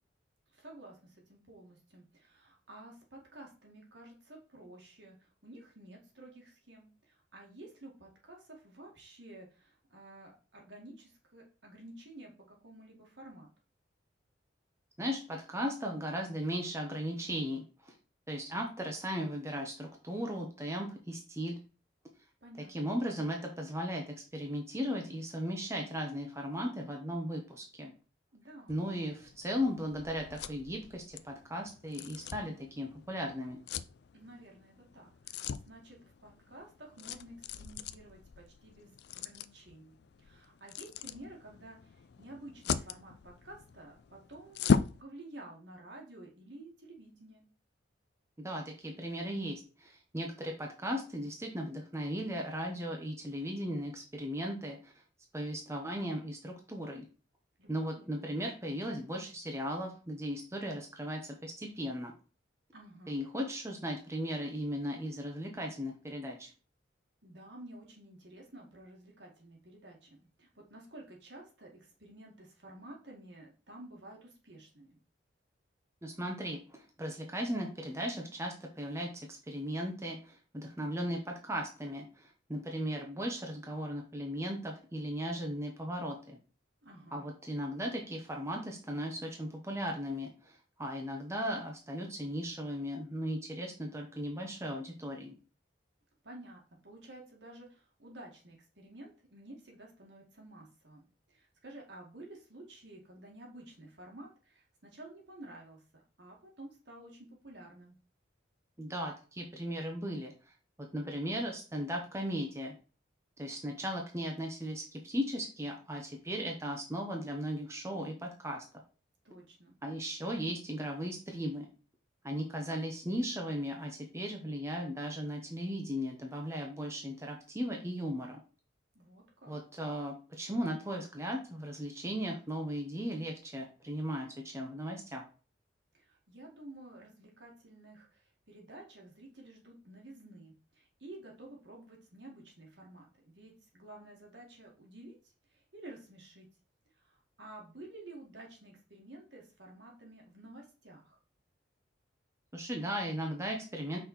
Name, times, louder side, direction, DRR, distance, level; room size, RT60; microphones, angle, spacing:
voice 1, 0.5-13.5 22.4-22.9 28.3-28.8 34.1-47.5 57.6-58.3 62.7-63.2 67.2-75.0 86.8-87.2 96.2-107.9 119.2-119.7 128.9-129.6 135.9-145.2 145.5-146.5 146.9-151.2, right 1 dB, 70° right, -1 dB, 2.2 m, -52 dB
voice 2, 15.0-17.9 18.3-21.6 22.7-27.9 28.7-33.6 48.4-54.9 55.3-57.1 57.7-62.1 63.1-66.5 76.0-79.1 79.5-86.4 87.1-95.4 108.8-110.3 110.8-112.8 113.4-118.6 119.8-121.7 122.2-128.4 129.5-135.2 152.5-154.0, equal, 15° right, 1 dB, 1.0 m, -37 dB
sound 1, 28.7-45.0, left 6 dB, 60° left, 0.3 m, -39 dB
5.6 x 4.3 x 4.4 m, 0.36 s
head